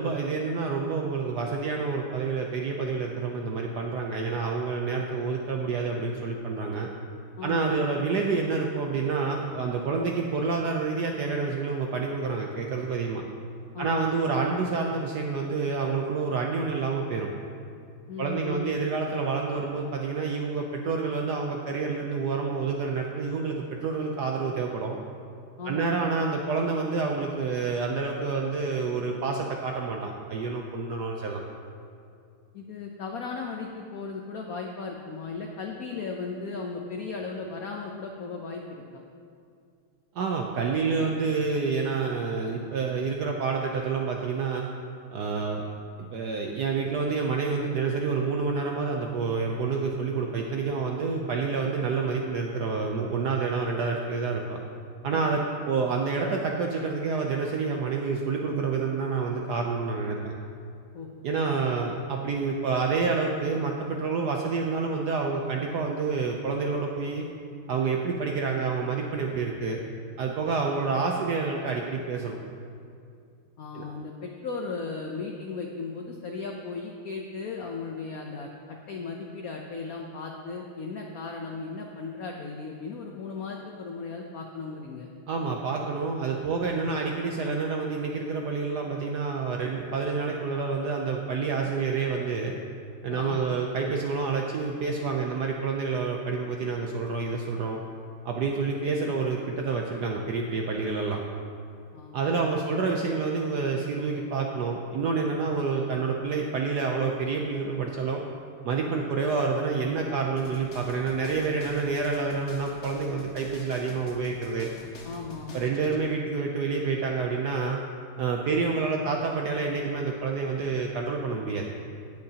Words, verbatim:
இது என்னன்னா ரொம்ப உங்களுக்கு வசதியான ஒரு பதவியில பெரிய பதவியில இருக்கிறவங்க இந்த மாரி பண்றாங்க. ஏன்னா, அவங்க நேரத்த ஒதுக்க முடியாது அப்படின்னு சொல்லி பண்றாங்க. ஆனா, ம். அதோட விளைவு என்ன இருக்கும் அப்படின்னா, அந்த குழந்தைக்கு பொருளாதார ரீதியா தேவையான விஷயங்கள அவங்க பண்ணி குடுக்குறாங்க, கேட்கறதுக்கும் அதிகமா. ஆனா ஆமா. வந்து ஒரு அன்பு சார்ந்த விஷயங்கள் வந்து அவங்களுக்குள்ள ஒரு அந்யோன்யம் இல்லாம போயிரும். குழந்தைங்க வந்து ம். எதிர்காலத்தில வளர்ந்து வரும்போது பார்த்தீங்கன்னா, இவங்க பெற்றோர்கள் வந்து அவங்க கரியர்லேருந்து ஓரமா ஒதுக்குற நேரத்தில இவங்களுக்கு பெற்றோர்களுக்கு ஆதரவு தேவைப்படும். ஆமா. அந்நேரம் ஆனா அந்த குழந்தை வந்து அவங்களுக்கு அந்த அளவுக்கு வந்து ஒரு பாசத்த காட்ட மாட்டான். பையனோ, பொண்ணுனாலும் சரிதான். இது தவறான வழிக்கு போறது கூட வாய்ப்பா இருக்குமா? இல்ல கல்வியில வந்து அவங்க பெரிய அளவுல வராம கூட போக வாய்ப்பு இருக்கா? ஆ கல்வியில வந்து ஏன்னா, இப்ப இருக்கிற பாடத்திட்டத்தலாம் பார்த்தீங்கன்னா, ஆ இப்ப என் வீட்ல வந்து என் மனைவி வந்து தினசரி ஒரு மூணு மணி நேரமாவது அந்த பொ என் பொண்ணுக்கு சொல்லிக் குடுப்பா. இத்தனைக்கும் அவ வந்து பள்ளியில வந்து நல்ல மதிப்பெண் இருக்கிற ஒன்னாவது இடம், ரெண்டாவது இடத்துலயே தான் இருப்பா. ஆனா, அத இப்போ அந்த இடத்த தக்க வச்சுக்கிறதுக்கே அவ தினசரி என் மனைவி சொல்லிக் குடுக்குற விதம் தான் நான் வந்து காரணம்னு நான் நெனைப்பேன். ஓஹோ! ஏன்னா, அப்படி இப்ப அதே அளவுக்கு மத்த பெற்றோர்களும் வசதி இருந்தாலும் வந்து அவங்க கண்டிப்பா வந்து குழந்தைகளோட போய் அவங்க எப்படி படிக்கிறாங்க? அவங்க மதிப்பெண் எப்படி இருக்கு? அது போக அவங்களோட ஆசிரியர்கள்ட்ட அடிக்கடி பேசணும். ஆ ஏன்னா அந்த பெற்றோர் மீட்டிங் வைக்கும்போது சரியா போயி கேட்டு, அவங்களுடைய அந்த அட்டை மதிப்பீடு அட்டையெல்லாம் பார்த்து, என்ன காரணம்? என்ன பண்றா டெய்லி? அப்படின்னு ஒரு மூணு மாதத்துக்கு ஒரு முறையாவது பார்க்கணுங்கிறீங்க. ஆமா பார்க்கணும். அது போக என்னன்னா, அடிக்கடி சில நேரம் வந்து இன்னைக்கு இருக்கிற பள்ளிகள்லாம் பார்த்தீங்கன்னா, ரெண்டு பதினைந்து நாளைக்கு ஒரு தடவ வந்து அந்த பள்ளி ஆசிரியரே வந்து நம்ம ஆ. கைபேசி மூலம் அழைச்சு பேசுவாங்க. இந்த மாரி குழந்தைகளோட படிப்ப பத்தி நாங்க சொல்றோம், இத சொல்றோம். அப்படின்னு சொல்லி பேசுற ஒரு திட்டத்த வச்சிருக்காங்க பெரிய பெரிய பள்ளிகளெல்லாம். ஆ. அதுல அவங்க சொல்ற விஷயங்கள வந்து இவங்க சீர்தூக்கி பார்க்கணும். இன்னொன்னு என்னன்னா, ஒரு தன்னோட பிள்ளை பள்ளியில அவ்வளோ பெரிய பள்ளியில படிச்சாலும், மதிப்பெண் குறைவா வருதுன்னா என்ன காரணம்னு சொல்லி பார்க்கணும். ஏன்னா நெறைய பேர் என்னன்னா, நேரம் இல்லாத நேரம்னா குழந்தைங்க வந்து கைபேசியில அதிகமா உபயோகிக்கிறது. ஆமா. இப்ப ரெண்டு பேருமே வீட்டுக்கு விட்டு வெளிய போயிட்டாங்க அப்படின்னா, அ பெரியவங்களால தாத்தா, பாட்டியால என்னைக்குமே அந்த குழந்தைய வந்து கண்ட்ரோல் பண்ண முடியாது.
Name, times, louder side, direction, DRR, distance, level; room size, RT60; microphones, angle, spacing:
voice 1, 0.0-6.9 7.4-13.2 13.8-17.3 18.2-25.0 25.6-31.4 40.1-44.7 45.1-45.6 46.1-54.6 55.0-60.3 61.2-67.2 67.7-69.8 70.2-72.4 73.7-73.8 85.3-92.5 93.0-97.8 98.2-101.2 102.1-108.2 108.6-114.7 115.5-117.8 118.2-121.7, right 4 dB, 75° right, 1 dB, 0.9 m, -28 dB
voice 2, 18.1-18.7 25.6-26.0 32.5-39.0 55.1-55.2 60.9-61.1 73.6-85.1 86.8-87.0 93.1-93.4 101.9-102.3 102.7-102.8 115.0-115.6, left 4 dB, 90° left, 1 dB, 0.7 m, -36 dB
sound 1, 110.4-116.0, left 2 dB, 45° left, 1.1 m, -47 dB
18.0 x 6.6 x 2.8 m, 2.4 s
omnidirectional pair, 2.4 m